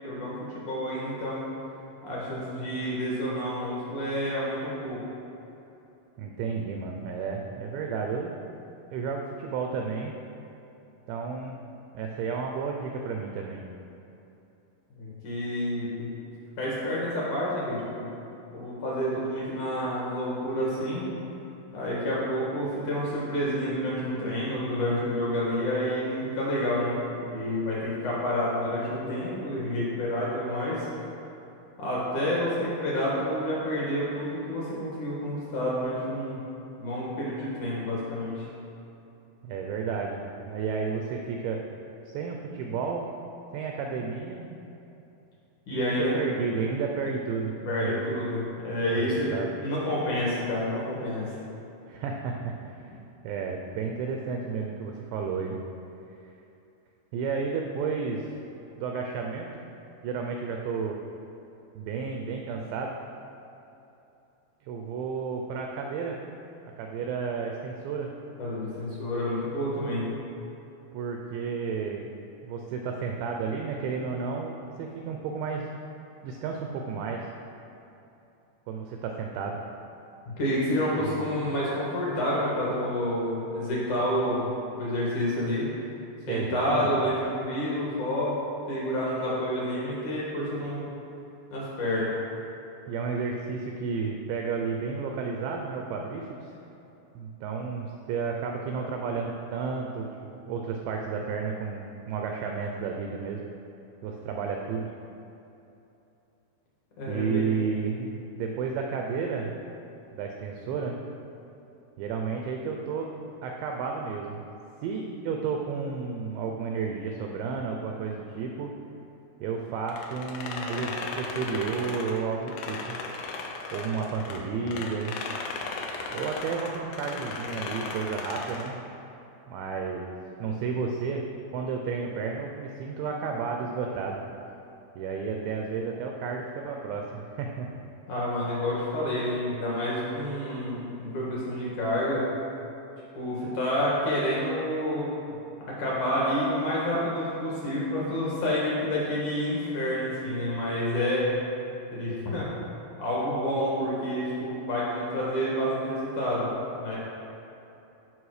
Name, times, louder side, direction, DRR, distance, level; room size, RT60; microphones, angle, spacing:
voice 1, 0.1-1.5 2.0-5.0 15.0-16.1 16.6-18.1 18.5-21.1 21.7-30.9 31.8-36.4 36.8-38.5 45.7-46.1 47.7-51.2 68.4-70.0 80.4-84.5 84.8-85.7 86.3-88.3 88.7-90.8 91.5-92.1 107.0-107.4 138.1-142.2 143.2-145.1 145.8-151.3 151.9-152.5 153.0-156.5 156.8-157.0, left 1 dB, 55° left, -6 dB, 2.2 m, -29 dB
voice 2, 6.2-8.3 8.9-10.1 11.1-11.6 11.9-13.6 39.4-41.6 42.1-43.1 43.5-44.6 45.7-45.8 46.1-48.1 48.9-49.5 51.9-52.7 53.2-55.6 57.1-58.3 58.8-59.5 60.0-61.0 61.8-63.0 64.7-66.2 66.8-68.1 70.9-72.1 72.4-75.7 76.2-77.3 78.7-79.6 81.0-81.5 86.3-87.1 92.9-96.5 97.1-103.4 104.0-104.9 107.1-109.5 110.1-111.0 112.0-113.1 113.4-114.4 114.8-118.7 119.4-123.0 123.7-125.2 126.1-128.8 129.5-130.1 130.4-131.2 131.5-134.2 135.0-137.7, right 5 dB, 85° right, 2 dB, 2.5 m, -32 dB
sound 1, 119.9-124.4 124.7-128.8, left 4 dB, 75° left, 2.7 m, -36 dB
16.0 x 5.4 x 4.9 m, 2.9 s
omnidirectional pair, 5.9 m